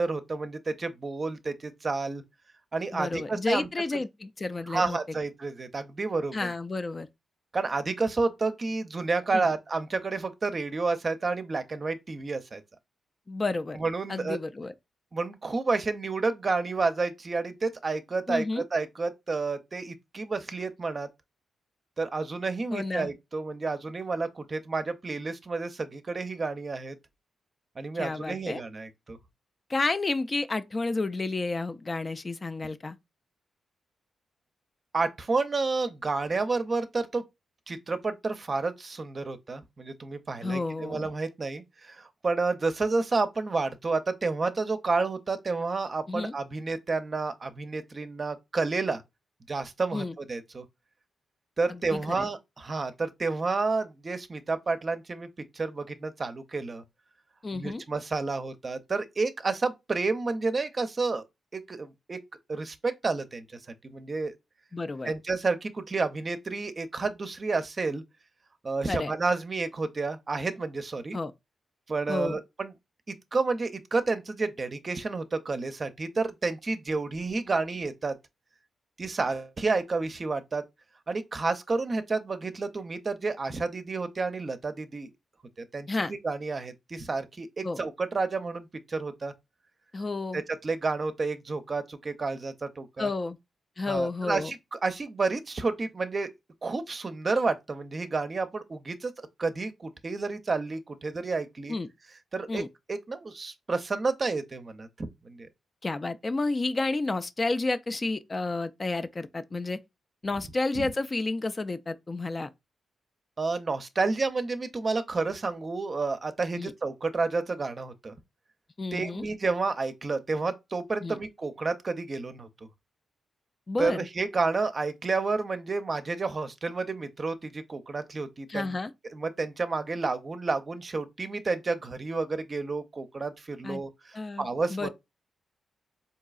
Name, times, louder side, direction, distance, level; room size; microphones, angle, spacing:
voice 1, 0.0-2.2 2.7-3.7 4.7-6.5 7.5-12.6 13.7-14.4 15.1-21.1 22.0-26.9 27.8-29.2 34.9-37.2 37.7-49.0 49.5-50.6 51.6-55.3 55.5-56.8 57.5-61.2 61.5-62.2 62.5-63.4 63.8-64.3 65.0-68.0 68.6-71.2 71.9-72.7 73.1-78.1 79.0-80.6 81.1-85.1 85.6-89.3 90.3-93.1 93.9-96.3 96.6-99.1 99.4-101.8 102.3-102.6 102.9-105.5 110.7-110.9 113.4-118.1 118.9-122.5 123.8-128.8 129.1-134.9, right 3 dB, 45° right, 0.5 m, -30 dB
voice 2, 2.9-5.0 6.3-7.1 9.3-9.5 13.3-13.8 14.1-14.7 18.3-18.6 22.7-23.1 28.0-28.6 29.7-33.0 40.4-41.1 46.1-46.3 49.9-50.1 51.7-52.3 57.4-57.8 64.7-65.1 68.9-69.1 71.1-71.3 72.1-72.4 85.9-86.1 87.6-87.8 89.9-90.4 93.0-93.4 93.8-94.5 101.7-101.9 102.5-102.7 105.8-109.8 110.2-112.5 116.5-116.7 118.8-119.3 121.0-121.2 123.7-124.1 128.5-128.9 133.6-133.8 134.1-134.9, left 3 dB, 35° left, 0.3 m, -31 dB
3.9 x 2.7 x 2.3 m
supercardioid pair, 50°, 0 cm